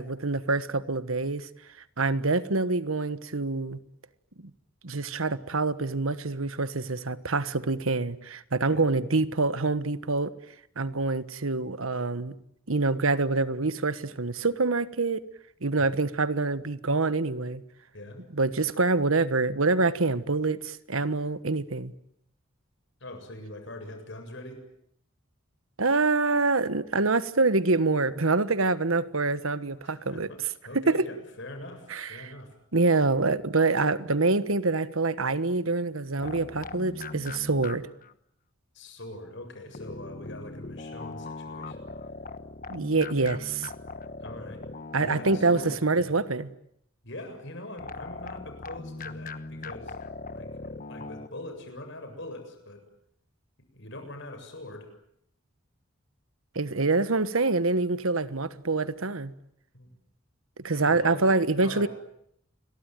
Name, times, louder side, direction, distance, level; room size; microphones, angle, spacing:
voice 1, 0.0-1.5 2.0-3.8 4.8-10.3 10.8-12.3 12.7-15.2 15.6-17.6 18.3-21.9 25.8-30.3 30.7-31.1 31.9-32.3 32.7-37.8 42.7-43.7 44.9-46.5 56.5-59.3 60.6-61.9, right 3 dB, 80° right, 1.4 m, -26 dB
voice 2, 23.0-24.6 29.8-30.4 30.6-32.5 38.7-41.8 44.2-44.6 45.0-46.1 47.0-50.0 50.3-50.5 50.9-52.8 53.7-54.9 59.7-59.9 60.7-61.9, left 1 dB, 60° left, 7.6 m, -42 dB
sound 1, 36.2-38.1 39.7-46.1 47.8-51.3, left 3 dB, 40° left, 1.2 m, -40 dB
29.0 x 22.5 x 9.1 m
head